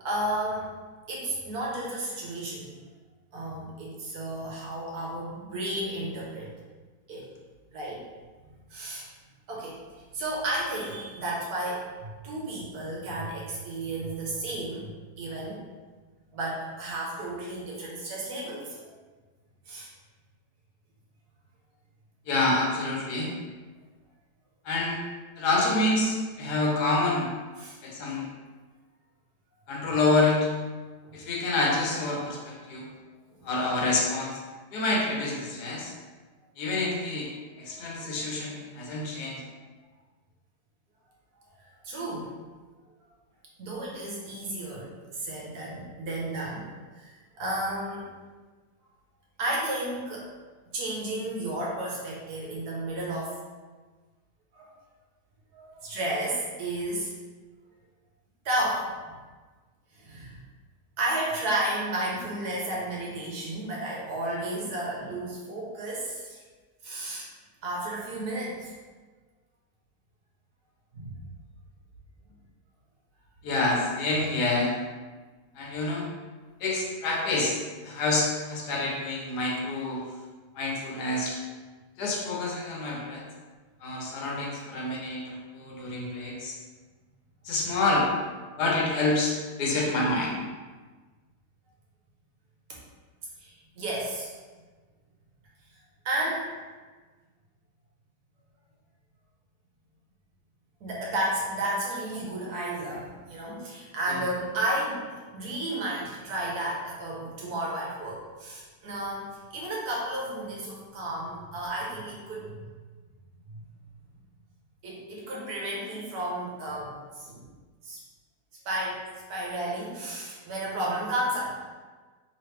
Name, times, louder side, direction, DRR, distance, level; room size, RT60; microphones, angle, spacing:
voice 1, 0.0-0.7 1.1-2.7 3.3-6.5 7.1-7.3 7.7-8.0 8.7-9.1 9.5-9.8 10.1-15.6 16.3-18.9 19.7-19.9 27.6-27.8 29.9-30.0 31.0-31.2 33.3-33.4 37.6-38.1 41.8-42.3 43.6-46.6 46.9-47.1 47.4-48.0 49.4-50.3 50.7-53.4 54.5-54.7 55.5-57.1 58.4-58.9 60.0-60.4 61.0-66.4 66.8-67.3 67.6-68.7 70.9-71.2 93.4-94.3 96.0-96.5 100.8-109.3 109.5-112.5 113.5-113.6 114.8-117.4 117.8-118.0 118.6-119.0 119.3-121.6, right 1 dB, 70° right, -4 dB, 1.4 m, -32 dB
voice 2, 22.3-23.3 24.6-25.0 25.4-27.3 27.8-28.3 29.7-30.5 31.1-32.9 33.4-34.4 34.7-35.9 36.6-37.3 37.6-39.4 73.4-74.7 75.6-76.1 76.6-77.6 77.8-80.0 80.5-81.4 82.0-83.2 83.8-86.6 87.4-88.1 88.6-90.4 104.1-104.2, left 2 dB, 80° left, -2 dB, 1.3 m, -27 dB
3.3 x 3.1 x 3.1 m, 1.4 s
omnidirectional pair, 1.7 m